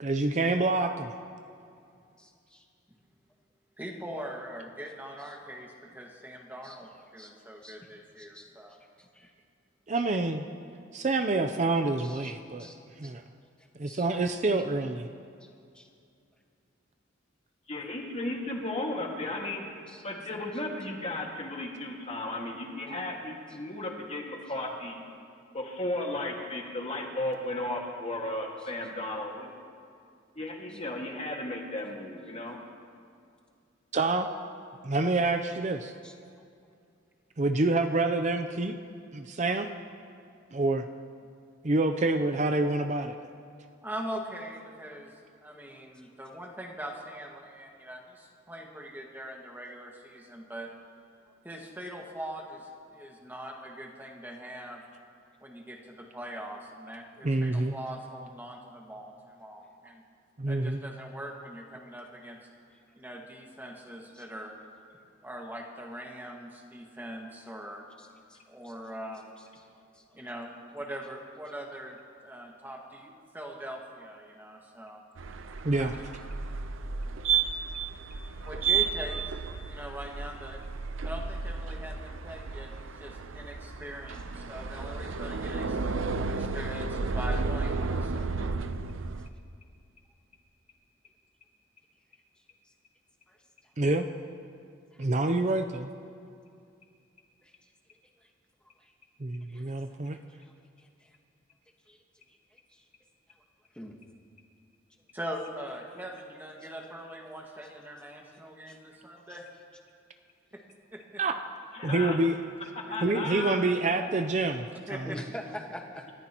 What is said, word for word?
Because you can't block them. People are, are getting on our case because Sam Darnold's doing so good this year. So. I mean, Sam may have found his way, but you know, it's on. It's still early. Yeah, he's, he's been balling up there. I mean, but there was nothing you guys could really do, Tom. I mean, you, you had you moved up against McCarthy before, like the, the light bulb went off for uh, Sam Darnold. Yeah, you, you know, you had to make that move, you know. Tom, let me ask you this: would you have rather them keep Sam, or you okay with how they went about it? I'm okay because I mean, the one thing about Sam, you know, he's playing pretty good during the regular season, but his fatal flaw is is not a good thing to have when you get to the playoffs, and that his mm-hmm. fatal flaw is holding on to the ball too long, and mm-hmm. that just doesn't work when you're coming up against, you know, defenses that are are like the Rams defense or or um, you know, whatever what other uh, top deep Philadelphia, you know, so yeah. With J J, you know, right now the I don't think they really have him pegged yet. He's just inexperienced. So the only way he's going to get experience is by playing. Yeah. No, you're right though. You got a point. So, uh, Kevin, you gonna get up early and watch that international game this Sunday? He will be. He, he gonna be at the gym.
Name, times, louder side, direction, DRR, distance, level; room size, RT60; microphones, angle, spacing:
voice 1, 0.0-1.1 9.9-10.5 10.9-12.7 13.0-13.2 13.8-15.1 33.9-34.3 34.8-35.9 37.4-38.8 39.1-39.7 40.5-40.8 41.6-43.2 57.2-57.7 60.4-60.8 75.6-75.9 93.8-94.1 95.0-95.9 99.2-100.2 111.2-111.4 111.8-112.4 113.0-115.1, right 2 dB, 40° right, 7 dB, 0.6 m, -27 dB
voice 2, 2.2-2.6 5.2-5.3 6.6-7.3 7.6-7.8 8.2-8.5 9.1-9.3 12.0-12.3 12.6-12.8 13.0-13.1 13.9-14.1 15.7-15.9 19.9-20.0 30.7-30.8 36.0-36.1 62.7-62.8 64.1-64.2 68.0-68.4 68.6-68.7 94.9-95.1 97.4-97.5 99.5-99.6 100.8-101.1 101.9-102.0 102.7-102.8 103.7-103.9 108.3-108.4 108.7-108.8 109.2-109.3 115.0-116.1, equal, 5° left, 1 dB, 1.4 m, -45 dB
voice 3, 3.8-8.8 43.8-45.1 45.4-50.7 51.4-54.8 55.4-60.0 60.5-62.4 63.0-64.5 65.2-67.8 68.5-69.3 70.1-75.0 75.8-76.0 78.5-80.6 81.0-85.8 86.3-88.4 105.1-109.4 110.9-111.2 114.9-115.2, equal, 10° right, 0 dB, 1.8 m, -42 dB
voice 4, 17.7-19.6 20.0-25.0 25.5-29.5 30.4-32.6 111.8-112.2 112.9-113.6, left 1 dB, 35° left, 0 dB, 1.9 m, -34 dB
sound 1, 75.2-89.3, right 5 dB, 90° right, 0.7 m, -32 dB
28.5 x 14.5 x 3.0 m, 2.4 s
head